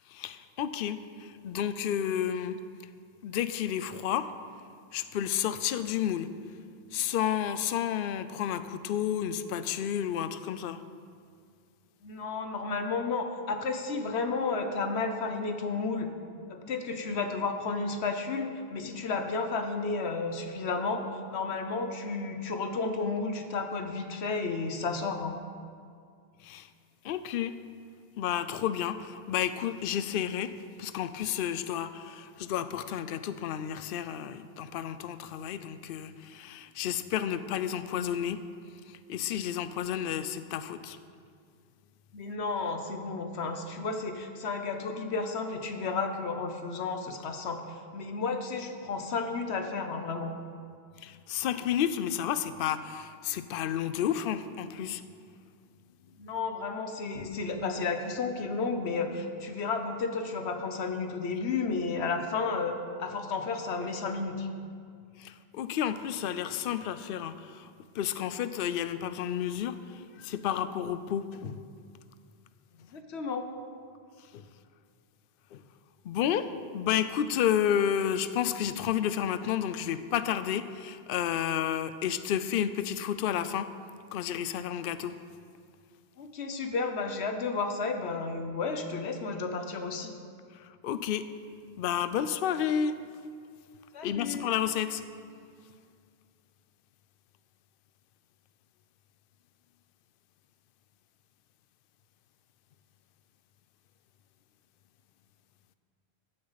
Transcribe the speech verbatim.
Ok, donc euh, dès qu'il est froid, je peux le sortir du moule, sans, sans prendre un couteau, une spatule ou un truc comme ça. Non, normalement non. Après, si vraiment tu as mal fariné ton moule, euh, peut-être que tu vas devoir prendre une spatule, mais si tu l'as bien fariné euh, suffisamment, normalement tu, tu retournes ton moule, tu tapotes vite fait et ça sort, hein. Ok, bah trop bien. Bah écoute, j'essaierai, parce qu'en plus euh, je dois, je dois apporter un gâteau pour l'anniversaire euh, dans pas longtemps au travail, donc euh, j'espère ne pas les empoisonner. Et si je les empoisonne, euh, c'est de ta faute. Mais non, c'est bon. Enfin, si tu vois, c'est c'est un gâteau hyper simple et tu verras qu'en le faisant, ce sera simple. Mais moi, tu sais, je prends cinq minutes à le faire, hein, vraiment. Cinq minutes, mais ça va, c'est pas, c'est pas long de ouf en, en plus. Non, vraiment, c'est c'est la, bah, c'est la cuisson qui est longue, mais euh, tu verras, bon, peut-être toi, tu vas pas prendre cinq minutes au début, mais à la fin, euh, à force d'en faire, ça met cinq minutes. Ok, en plus, ça a l'air simple à faire, hein, parce qu'en fait, il n'y a même pas besoin de mesure, c'est par rapport au pot. Exactement. Bon, ben écoute, euh, je pense que j'ai trop envie de le faire maintenant, donc je vais pas tarder. Euh, et je te fais une petite photo à la fin, quand j'ai réussi à faire mon gâteau. Ok, super, bah j'ai hâte de voir ça, et ben ouais, je te laisse, moi je dois partir aussi. Ok, bah bonne soirée. Et merci pour la Salut! recette.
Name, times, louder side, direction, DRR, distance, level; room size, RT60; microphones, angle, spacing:
voice 1, 0.1-2.6 3.2-4.3 4.9-6.3 6.9-10.8 26.4-26.7 27.0-27.6 28.2-30.5 30.8-38.4 38.9-41.0 51.0-55.0 65.2-71.6 74.3-74.4 75.5-75.6 76.0-83.7 84.1-85.1 90.5-91.2 91.8-92.9 94.0-95.0, left 9 dB, 65° left, 12 dB, 0.7 m, -31 dB
voice 2, 12.0-16.1 16.5-25.3 42.1-50.3 56.2-64.5 72.9-73.5 86.2-90.1 93.9-94.5, left 4 dB, 80° left, 6 dB, 1.2 m, -32 dB
14.5 x 8.8 x 4.0 m, 2.2 s
omnidirectional pair, 1.1 m